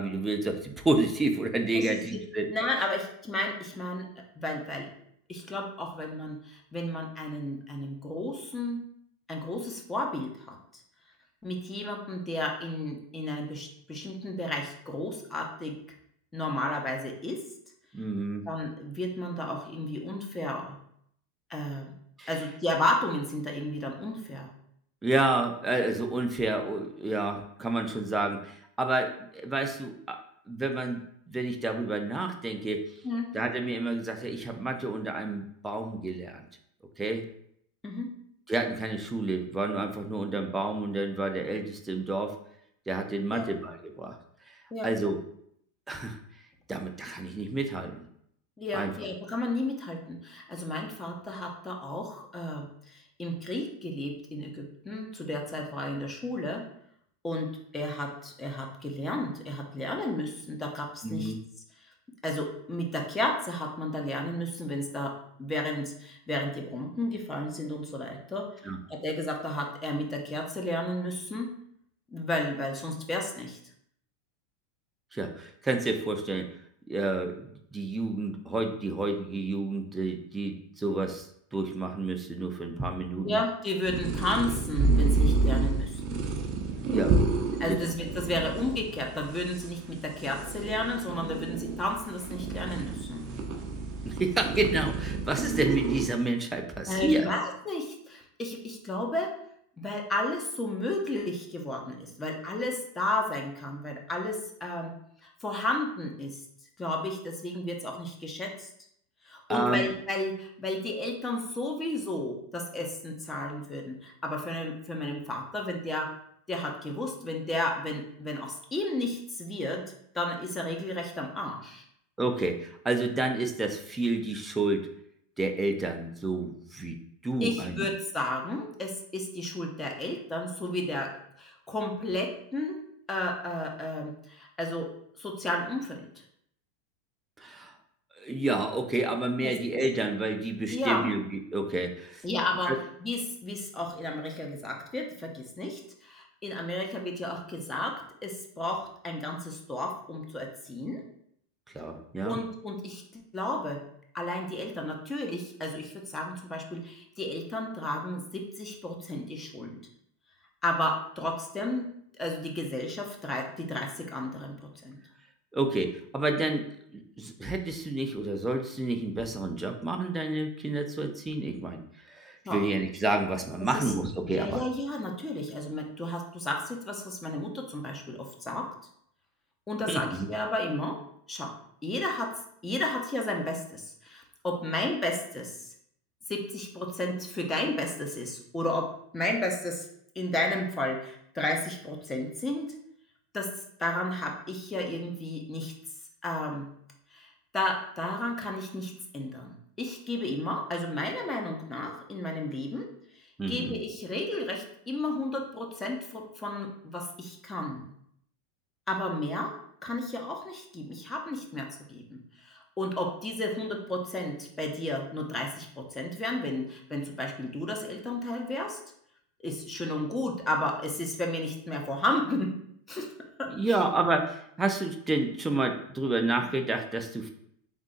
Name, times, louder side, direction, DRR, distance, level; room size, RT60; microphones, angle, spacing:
voice 1, 0.0-2.5 17.9-18.4 22.2-22.3 25.0-30.2 30.5-31.0 31.3-32.8 33.3-36.4 37.0-37.2 38.5-42.4 42.9-44.2 44.8-45.2 45.9-46.2 46.7-48.0 48.7-48.9 61.0-61.4 68.6-68.8 75.1-76.5 76.9-81.3 81.5-83.4 86.8-87.2 87.7-87.9 94.1-97.3 109.5-109.8 122.2-124.9 125.4-127.0 127.2-127.9 137.4-137.7 138.2-142.2 142.7-142.8 151.7-152.4 165.5-166.7 166.9-171.8 172.1-174.6 179.9-180.3 203.4-203.8 223.5-227.3, right 2 dB, 10° right, 4 dB, 0.6 m, -30 dB
voice 2, 1.7-2.2 2.5-4.0 4.4-4.9 5.3-8.8 9.3-10.5 11.4-15.8 16.3-17.4 18.5-20.8 21.5-21.9 22.3-24.5 33.0-33.4 37.8-38.1 43.3-43.5 44.7-44.9 48.6-56.6 57.2-61.3 62.2-65.1 65.4-68.5 68.9-71.5 72.1-73.6 83.2-86.2 87.6-93.4 96.9-99.3 99.8-104.9 105.4-106.4 106.8-108.7 109.2-116.1 116.5-119.8 120.1-121.8 127.4-131.1 131.4-132.7 133.1-134.9 135.2-136.1 139.4-139.8 140.7-141.1 142.2-142.7 143.0-151.0 152.2-153.8 154.1-159.8 160.6-161.9 162.1-165.0 172.4-172.6 173.6-173.8 174.2-178.7 179.7-181.0 181.3-181.5 181.8-182.3 182.6-185.7 186.3-188.9 189.1-189.9 190.1-192.7 193.3-193.5 193.8-195.7 196.2-196.7 197.1-202.9 203.5-207.9 208.9-209.5 209.8-218.8 219.4-222.5 222.9-223.1 223.4-223.8, left 1 dB, 15° left, 1 dB, 0.9 m, -33 dB
sound 1, 83.8-96.0, right 3 dB, 45° right, 0.7 m, -29 dB
3.7 x 2.7 x 3.8 m, 0.69 s
supercardioid pair, 120°, 0 cm